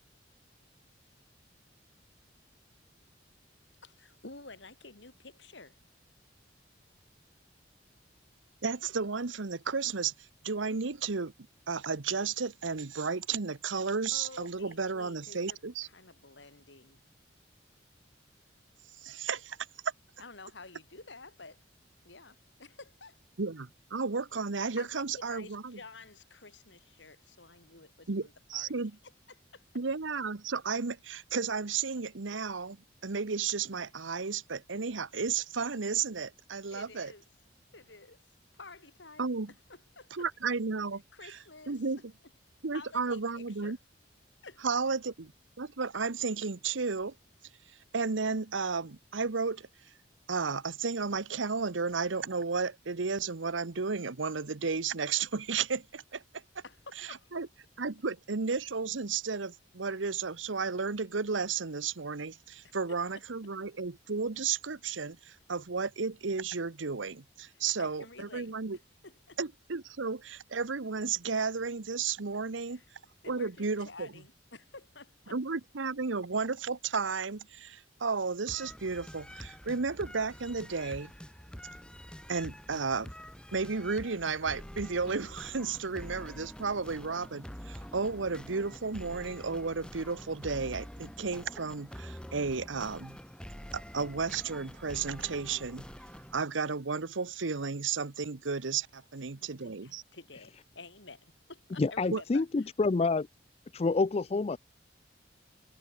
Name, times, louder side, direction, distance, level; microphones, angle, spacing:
voice 1, 3.8-5.8 14.1-17.0 20.2-21.6 22.0-23.2 24.8-28.9 29.5-29.6 36.7-37.2 37.7-38.2 38.5-39.3 39.7-40.1 41.1-41.8 42.7-43.8 44.4-44.7 56.6-57.3 62.6-63.0 67.5-68.5 69.0-69.4 72.7-72.9 73.2-75.4 99.4-102.7, left 3 dB, 70° left, 3.7 m, -51 dB
voice 2, 8.6-11.3 11.7-15.9 19.0-19.6 23.4-25.8 28.1-29.0 29.7-32.8 33.0-37.1 39.2-39.5 40.1-41.4 41.7-42.1 42.6-43.8 44.6-45.3 45.6-47.1 47.9-49.7 50.3-56.6 57.0-57.5 57.8-68.8 69.4-72.8 73.3-74.1 75.3-81.1 82.3-83.1 83.5-93.2 93.7-95.8 96.3-100.0 102.1-102.2, right 5 dB, 90° right, 1.0 m, -33 dB
sound 1, 78.5-96.4, equal, 5° left, 2.5 m, -46 dB
voice 3, 101.8-103.3 103.7-104.6, left 3 dB, 30° left, 0.4 m, -28 dB
head